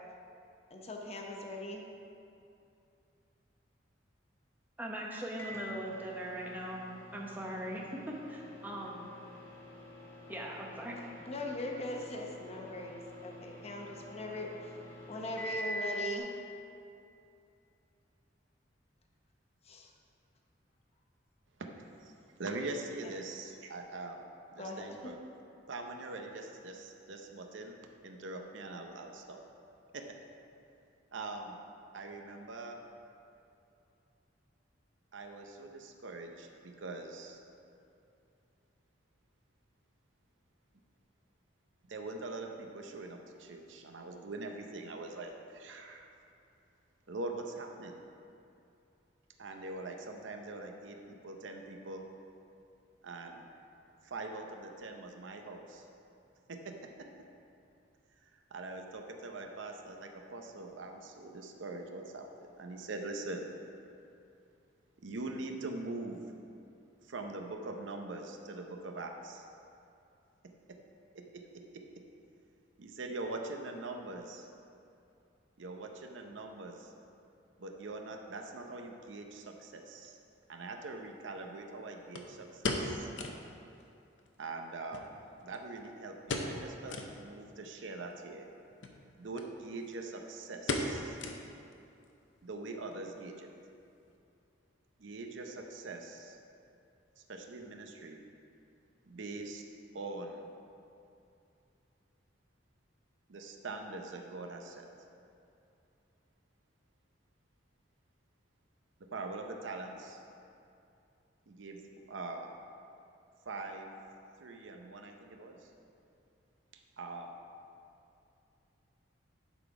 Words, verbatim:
until Pam is ready? I'm actually in the middle of dinner right now. I'm sorry. um, yeah, I'm sorry. No, you're good, sis. No worries. Okay, Pam, just whenever, whenever you're ready. Let me just say this. Uh, this time, Pam, when you're ready, just this this button, interrupt me and I'll, I'll stop. um, I remember I was so discouraged because there weren't a lot of people showing up to church, and I was doing everything. I was like, Lord, what's happening? And they were like, sometimes there were like eight people, ten people, and five out of the ten was my house. And I was talking to my pastor, like, Apostle, I'm so discouraged, what's happening? And he said, listen, you need to move from the book of Numbers to the book of Acts. He said, you're watching the numbers. You're watching the numbers, but you're not, that's not how you gauge success. And I had to recalibrate how I gauge success. And uh, that really helped me. I just felt moved to share that here. Don't gauge your success the way others gauge it. Gauge your success, especially in ministry, based on the standards that God has set. The parable of the talents, he gave uh, five, three, and one, I think it was. Uh,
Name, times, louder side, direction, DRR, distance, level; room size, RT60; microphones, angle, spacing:
voice 1, 0.7-1.8 11.3-14.7 15.1-16.3 19.6-19.9 24.6-25.1, left 1 dB, 35° left, 1 dB, 0.8 m, -40 dB
voice 2, 4.8-9.0 10.3-11.1, right 1 dB, 10° right, -2 dB, 0.9 m, -40 dB
Microwave oven, 5.4-16.1, equal, 10° left, 1.4 m, -46 dB
voice 3, 22.4-24.2 24.5-25.2 25.7-29.4 29.9-30.0 31.1-31.6 31.9-32.8 35.1-37.4 41.9-46.1 47.1-47.9 49.4-52.0 53.0-53.4 54.0-55.9 56.5-57.1 58.2-63.5 65.0-66.2 67.0-69.4 70.7-70.8 71.1-71.8 72.8-74.5 75.6-76.9 77.6-80.2 80.5-83.1 84.4-85.1 85.4-88.5 89.2-91.2 92.4-93.5 95.0-96.4 97.2-98.2 99.1-99.6 99.9-100.5 103.3-104.9 109.0-110.2 111.5-111.8 112.1-112.5 113.5-113.9 114.4-115.7 117.0-117.3, right 2 dB, 75° right, 3 dB, 0.7 m, -43 dB
sound 1, 80.0-80.1 82.1-83.5 83.8-83.9 84.2-84.3 84.9-85.8 86.2-86.6 86.9-87.1 87.6-87.7 88.7-89.0 89.4-89.5 89.8-90.1 90.7-91.7 92.0-92.1 92.7-93.0 93.3-93.4, left 2 dB, 75° left, 0.7 m, -36 dB
11.0 x 4.1 x 4.7 m, 2.6 s
head